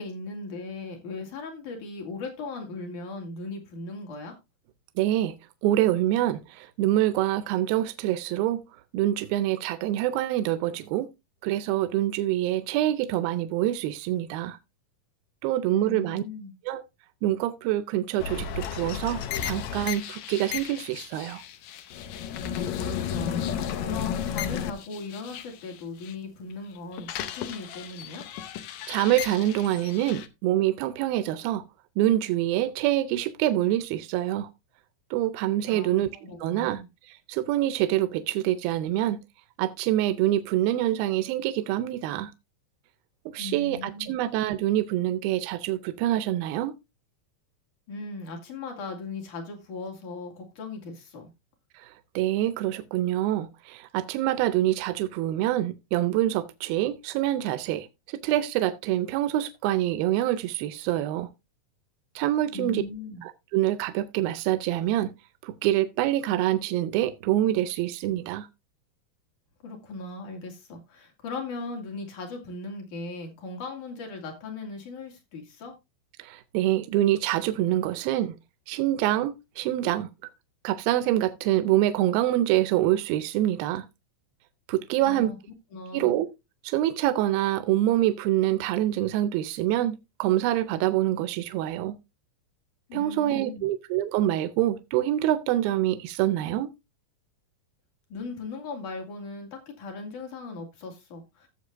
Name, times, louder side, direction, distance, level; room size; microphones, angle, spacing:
voice 1, 0.0-4.3 15.7-16.5 22.8-28.2 35.7-36.9 43.4-44.1 47.9-51.3 62.5-63.2 69.6-75.7 85.0-85.4 85.7-86.2 92.9-93.6 98.1-101.5, left 3 dB, 60° left, 3.5 m, -38 dB
voice 2, 5.0-5.3 5.6-8.6 8.9-11.1 11.4-14.6 15.4-16.2 16.7-16.8 17.2-21.4 28.9-31.6 32.0-34.5 35.1-36.1 36.4-36.8 37.1-39.2 39.6-42.3 43.3-46.7 51.8-61.3 62.2-62.8 63.2-65.1 65.4-68.5 76.2-78.4 78.7-80.1 80.6-83.9 84.7-85.3 85.9-86.3 86.6-92.0 92.9-96.7, right 13 dB, 85° right, 2.5 m, -26 dB
sound 1, 18.2-26.1 26.5-30.3, left 8 dB, 75° left, 1.7 m, -34 dB
15.0 x 7.4 x 2.6 m
omnidirectional pair, 4.2 m